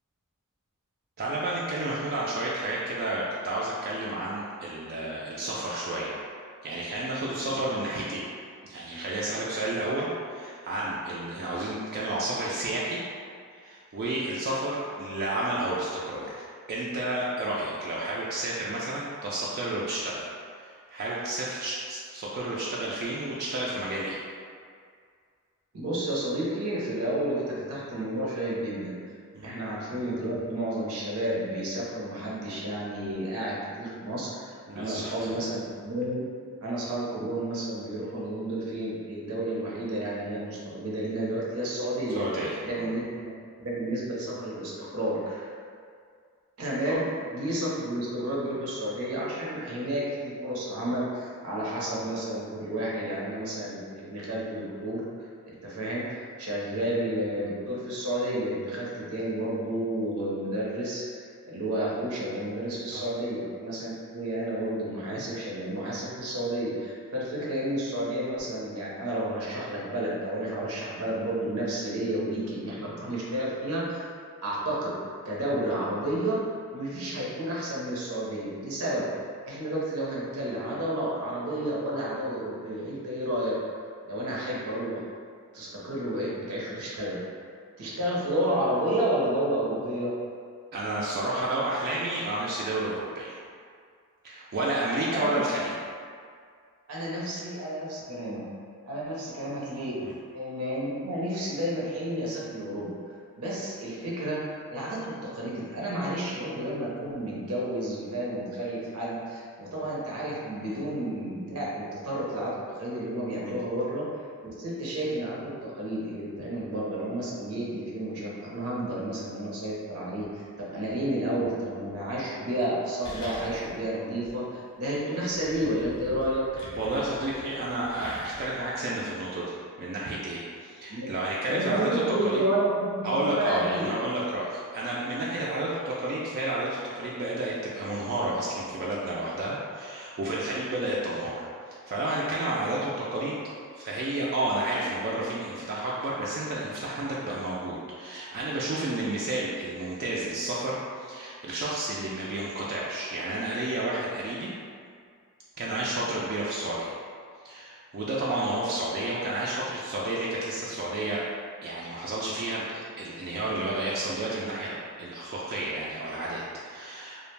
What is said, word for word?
تعالى بقى نتكلم يا محمود عن شوية حاجات كده. كنت عاوز أتكلم عن ال- السفر شوية. يعني خلينا ناخد السفر من ناحيتين. يعني خليني أسألك سؤال الأول عن ال... إحنا عاوزين نتكلم عن السفر السياحي والسفر للعمل أو الاستقرار. أنت رأيك لو حابب تسافر مثلا تستقر وتشتغل، حابب تسافر تستقر وتشتغل فين وتشتغل في مجال إيه؟ بص يا صديقي، في الأول أنت فتحت موضوع شيق جدا. مم. إحنا عارفين إن دلوقتي معظم الشباب بيسافروا، محدش يعني قاعد كتير في مصر. أنا أصحابي بالظبط. مثلا في الدوري، أنا أصحابي كلهم مثلا بيروحوا اليومين دول فين؟ الدولة الوحيدة يعني هي المستقبلة ليها دلوقتي هي السعودية. سعودية. ده أه. بالنسبة ده بالنسبة لسفر الاستقرار. تمام. دي سفر الاستقرار بيروحوا السعودية عشان هناك في فرص عمل، على حسب مثلا كل واحد. يعني أنا مثلا ابن خالتي دكتور، أنت فاهم، شغال آه، دكتور في السعودية. ابن خالتي تاني برضو مدرس، اللي هو أخوه شغال مدرس في أه. السعودية. مثلا أخويا أنا برضو محاسب، شغال محاسب في السعودية. فالفكرة إن السعودية مثلا، يعني أنا لو هرشح لك بلد أو أنا هرشح بلد برضو لنفسي ليا وليك إن إحنا نروح نشتغل فيها، اعتقد كدولة عربية مفيش هيكون احسن من السعودية. لسبب: احنا دلوقتي لو هنتكلم على دولة عربية ولا على دولة اوروبية، انت ايه رأيك؟ لو انا هحب اروح تستقر بقى وتعيش وتشتغل، تشتغل في دولة عربية ولا دولة اوروبية؟ أنا الصراحة لو أحلامي أنا نفسي دولة أوروبية، ولا أمريكا انا ولا نفسي الخليج. انا نفسي انا نفسي كلامك انا نفسي كلامك ليه؟ مم. لان انا نفسي دايما حلمي اسافر لاوروبا. بس الفكره العادات والتقاليد. انا معلش برضو لما اكون متجوز وفاهم ومخلف حد، وطبعا انت عارف بدون داعي للتطرق للعادات والتقاليد اللي هم بيعملوها بره، بس انت شايف ان العادات والتقاليد اللي بتتعمل بره لو مثلا جدي في يوم وشاف، انا هقدر مثلا ان انا اسيطر عليه. طب انا ليه من الاول طالما انا عايش في بيئه صاخبه، عايش في بيئه نظيفه، ده هيكون احسن ليه؟ ولا انت ايه رايك؟ والله يا صديقي أنا أختلف معاك سنة في النقطة دي من ناحية إيه؟ لو هنتكلم في العادات ممكن تقول لي والتقاليد، رايك اقول لك اه يعني انا اقول لك رايي. انا من ناحيه العادات والتقاليد فهي العادات والتقاليد بدات تبقى منهاره اصلا في بلدنا لوحدها، وفي الخليج بدات تنهار. فلو هنتكلم عن العادات والتقاليد فهي اه انا عارف ان بره في انفتاح اكبر، بس انت الانفتاح عندك بقى موجود. انا بشوف ان المثال الممتاز للسفر الشخص اللي ما بينقطعش. يعني انا ليا واحد قريبي كان عايش فتره كبيره في السعوديه، وده طبعا هو في السعوديه وكان عايش فتره السعوديه اللي كانت لسه السعوديه يعني ما حصلش فيها ال- الانهيار اللي بدا يحصل دلوقتي من الناحيه الاخلاقيه يعني او العادات.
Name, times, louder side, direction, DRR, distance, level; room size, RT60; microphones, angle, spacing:
voice 1, 1.2-6.2 6.6-8.3 8.6-13.0 13.5-24.2 29.3-29.5 34.7-35.3 42.1-42.9 46.8-47.0 62.9-63.0 90.7-93.4 94.2-95.7 100.0-100.1 126.8-132.4 133.0-143.4 143.7-154.5 155.6-156.9 157.4-161.2 161.6-167.2, right 1 dB, 45° right, -5 dB, 0.3 m, -31 dB
voice 2, 25.7-28.9 29.4-36.2 36.6-42.2 42.6-43.3 43.6-45.5 46.6-74.1 74.4-74.9 75.2-76.4 76.7-79.1 79.4-83.6 84.1-85.0 85.5-87.3 87.8-90.1 95.1-95.4 96.9-98.4 98.9-100.0 100.3-103.0 103.4-104.4 104.7-114.1 114.4-126.4 130.9-131.1 131.5-133.9, right 1 dB, 85° right, -5 dB, 0.7 m, -31 dB
sound 1, 123.0-123.9 124.2-124.3 125.0-128.8, equal, 20° left, 0.5 m, -44 dB
2.3 x 2.0 x 3.2 m, 2.1 s
head